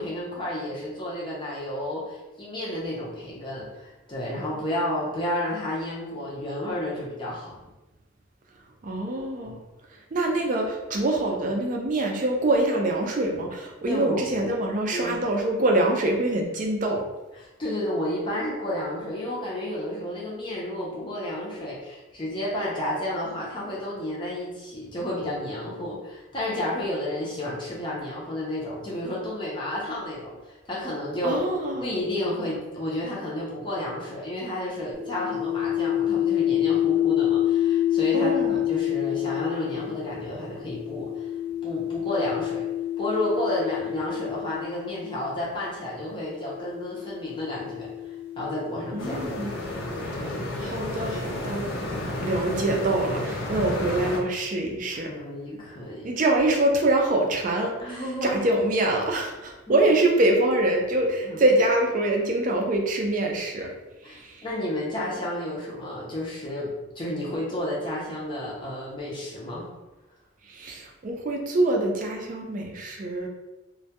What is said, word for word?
培根块也是做那个奶油意面的那种培根，对，然后不要不要让它腌过，原味的就比较好。哦，那那个煮好的那个面需要过一下凉水吗？因为我之前在网上刷到说过凉水会很筋道。对对对，我一般是过凉水，因为我感觉有的时候那个面如果不过凉水，直接拌炸酱的话，它会都粘在一起，就会比较黏糊。但是假如说有的人喜欢吃比较黏糊的那种，就比如说东北麻辣烫那种，它可能就不哦，一定会，我觉得它可能就不过凉水，因为它就是加了很多麻酱嘛，它不就是黏黏糊糊的嘛，所以它可能就哦，是想要那种黏糊的感觉的话，就可以不不不过凉水。不过如果过了凉凉水的话，那个面条再拌起来就会比较根根分明的感觉，然后再裹上酱。对，好的好的，了解到了，那我回来要试一试。可以可以。你这样一说，突然好馋炸酱面了。我也是北方人，就在家的时候也经常会吃面食。那你们家乡有什么就是就是你会做的家乡的呃美食吗？我会做的家乡美食，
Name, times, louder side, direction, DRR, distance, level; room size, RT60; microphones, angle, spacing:
voice 1, 0.0-7.6 9.4-9.6 13.9-14.5 14.9-15.2 17.3-31.4 31.8-41.3 41.6-42.6 43.0-47.9 48.4-49.2 50.2-50.4 51.8-52.3 55.0-56.1 57.8-58.4 59.7-59.9 61.2-61.4 64.0-69.7, left 1 dB, 25° left, -6 dB, 0.5 m, -31 dB
voice 2, 8.8-9.6 10.1-17.0 31.2-31.9 38.1-38.6 48.9-49.5 50.6-51.7 52.2-55.1 56.0-63.7 64.1-64.4 70.5-73.3, right 2 dB, 45° right, 1 dB, 0.4 m, -24 dB
sound 1, 34.9-45.3 46.2-49.9, left 12 dB, 10° right, 0.8 m, -28 dB
sound 2, 49.0-54.2, left 1 dB, 90° left, 0.5 m, -31 dB
2.2 x 2.1 x 2.8 m, 1.1 s
head